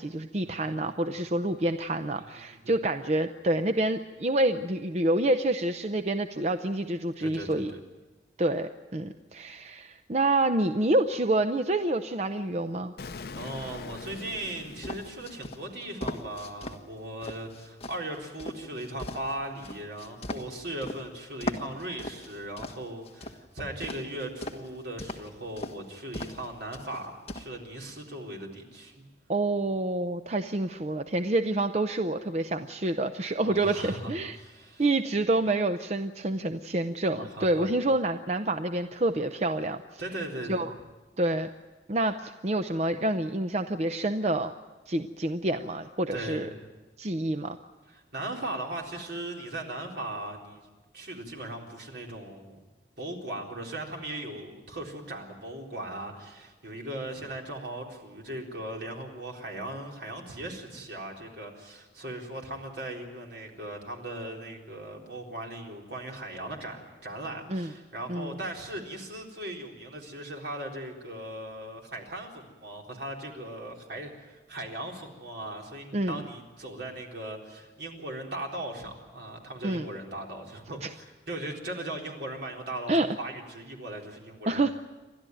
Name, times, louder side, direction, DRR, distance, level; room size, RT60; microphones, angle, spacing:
voice 1, 0.0-7.7 8.4-12.9 29.3-34.4 34.8-40.0 40.5-40.7 41.2-41.5 41.9-44.5 44.9-46.5 47.0-47.6 67.5-67.7 68.1-68.4 75.9-76.2 79.6-79.9 80.8-80.9 82.9-83.1 84.5-84.7, right 2 dB, 40° right, 8 dB, 0.6 m, -28 dB
voice 2, 7.2-7.8 13.3-29.0 33.4-34.9 37.2-37.7 40.0-40.6 46.1-46.5 47.9-50.6 50.9-52.6 53.0-84.6, right 1 dB, 75° right, 0 dB, 4.0 m, -38 dB
Explosion, 13.0-15.9, left 3 dB, 60° left, 0.6 m, -42 dB
sound 1, 14.8-16.8 17.2-21.0 21.4-23.4 23.8-24.7 25.0-25.3 25.6-25.7 26.1-26.5 26.7-27.5, left 1 dB, 35° left, 1.5 m, -37 dB
29.5 x 12.5 x 9.2 m, 1.2 s
head